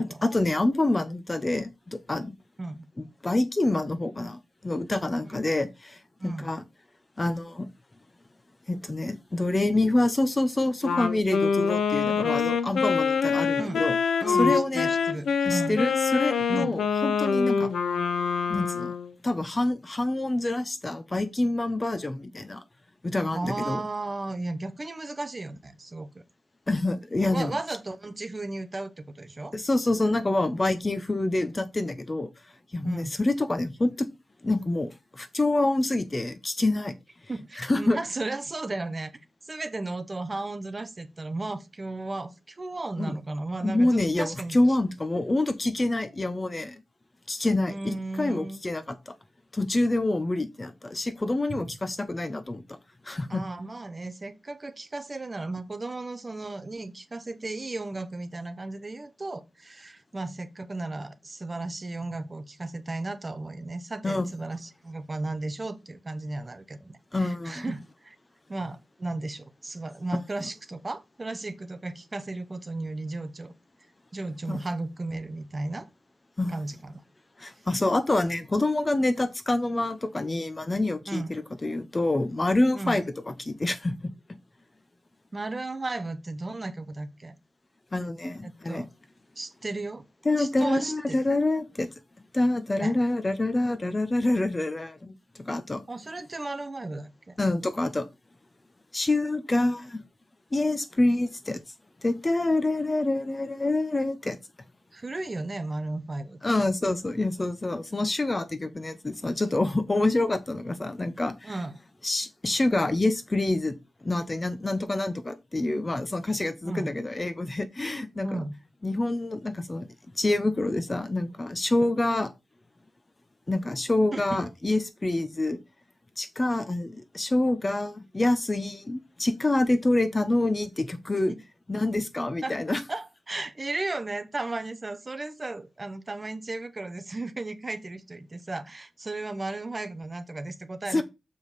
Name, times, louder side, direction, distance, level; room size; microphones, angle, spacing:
voice 1, 0.0-2.4 3.0-6.6 7.2-7.7 8.7-14.0 14.3-14.9 15.4-17.7 18.5-18.9 19.2-22.6 23.0-23.8 26.7-27.5 29.5-32.3 32.7-34.1 34.4-36.9 37.6-38.0 43.0-43.1 43.6-46.8 47.3-49.1 49.5-52.6 53.0-53.4 64.0-64.3 67.1-67.6 74.5-74.6 76.4-76.6 77.4-83.0 83.4-84.1 87.9-88.9 90.3-91.9 92.3-95.8 97.4-98.1 98.9-100.0 100.5-101.6 102.0-104.4 106.4-111.5 112.0-113.7 114.0-118.4 118.8-119.9 120.2-122.3 123.5-125.6 126.2-131.3 131.7-132.8 140.9-141.0, left 2 dB, 20° left, 0.6 m, -27 dB
voice 2, 6.2-6.5 13.6-13.8 14.2-15.8 16.5-16.7 23.3-26.2 27.2-29.5 32.8-33.1 37.3-44.8 47.7-48.6 51.5-51.6 53.3-68.2 68.5-73.5 74.1-75.9 76.5-77.0 81.1-81.3 82.7-83.0 85.3-87.3 88.4-88.9 89.4-90.0 90.4-91.2 92.8-93.0 95.9-97.4 104.9-106.7 111.4-111.8 116.7-116.9 118.2-118.5 124.1-124.4 131.3-131.4 132.4-132.6 132.9-141.0, right 2 dB, 20° right, 0.8 m, -35 dB
Wind instrument woodwind instrument, 10.8-19.1, left 6 dB, 85° left, 0.9 m, -25 dB
7.1 x 5.0 x 4.0 m
wide cardioid pair, 170°, 0 cm